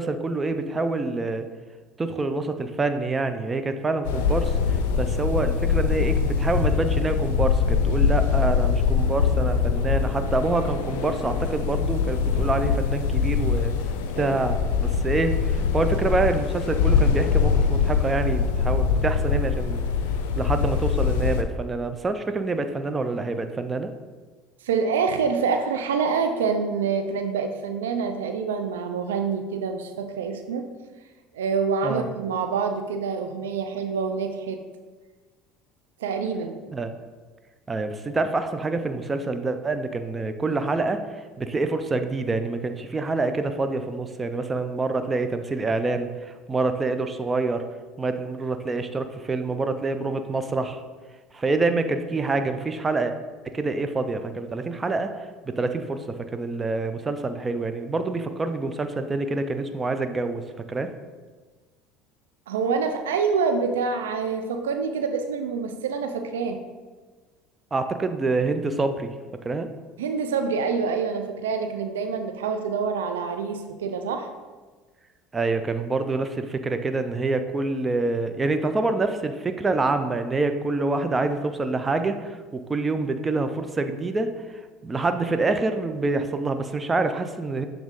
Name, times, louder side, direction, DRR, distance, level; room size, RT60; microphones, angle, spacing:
voice 1, 0.0-1.5 2.0-13.7 14.2-19.9 20.4-23.9 31.8-32.1 36.7-36.9 37.7-47.6 48.0-50.8 51.3-53.1 53.4-56.0 56.3-60.4 60.7-60.9 67.7-69.1 69.4-69.7 75.3-87.6, right 3 dB, 25° right, 8 dB, 0.5 m, -26 dB
sound 1, 4.0-21.4, left 6 dB, 80° left, 0.5 m, -23 dB
voice 2, 24.6-30.7 31.3-34.6 36.0-36.6 62.5-66.6 70.0-74.3, right 5 dB, 90° right, 7 dB, 0.4 m, -26 dB
7.2 x 3.5 x 3.7 m, 1.3 s
hypercardioid pair, 75°, 0 cm